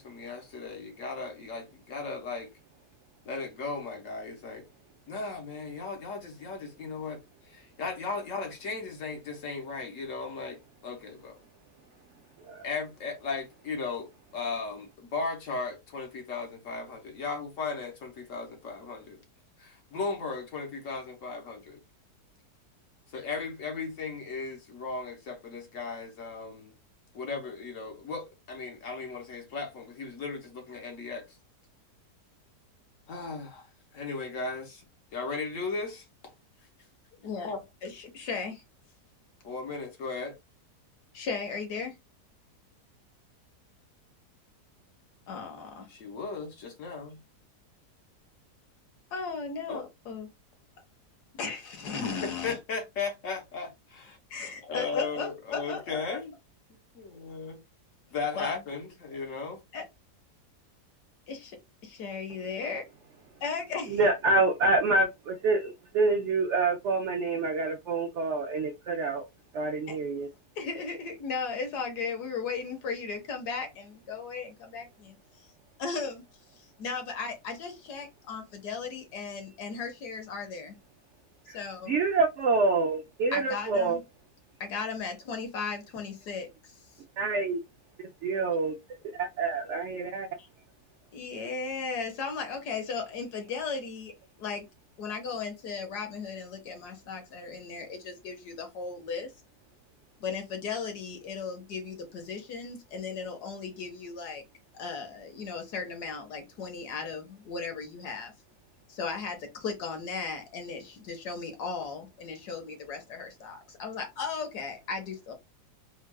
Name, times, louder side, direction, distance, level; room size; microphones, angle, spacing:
voice 1, 0.0-2.5 3.2-4.6 5.1-7.2 7.5-11.4 12.6-19.2 19.6-21.8 23.1-26.7 27.1-31.4 33.1-34.8 35.1-36.3 37.4-37.6 39.4-40.3 45.9-47.2 49.7-49.9 52.0-54.2 54.6-56.3 56.7-57.6 58.1-59.6, left 4 dB, 55° left, 1.1 m, -36 dB
voice 2, 37.8-38.6 41.1-41.9 45.3-45.9 49.1-50.3 51.3-52.6 54.3-56.2 58.3-58.5 59.7-59.8 61.3-61.6 61.8-62.8 63.4-64.0 69.9-70.0 70.6-75.2 75.8-76.2 76.6-80.8 81.5-82.0 83.3-84.0 84.6-86.5 90.4-90.5 91.1-94.1 94.4-94.7 95.0-99.3 100.2-104.4 104.7-108.3 108.9-115.3, left 5 dB, 75° left, 1.4 m, -36 dB
voice 3, 63.9-69.2 69.5-70.3 81.5-81.6 81.9-84.0 87.2-87.6 88.2-88.7 89.2-90.3, right 3 dB, 90° right, 0.6 m, -27 dB
4.5 x 2.3 x 2.2 m
omnidirectional pair, 1.8 m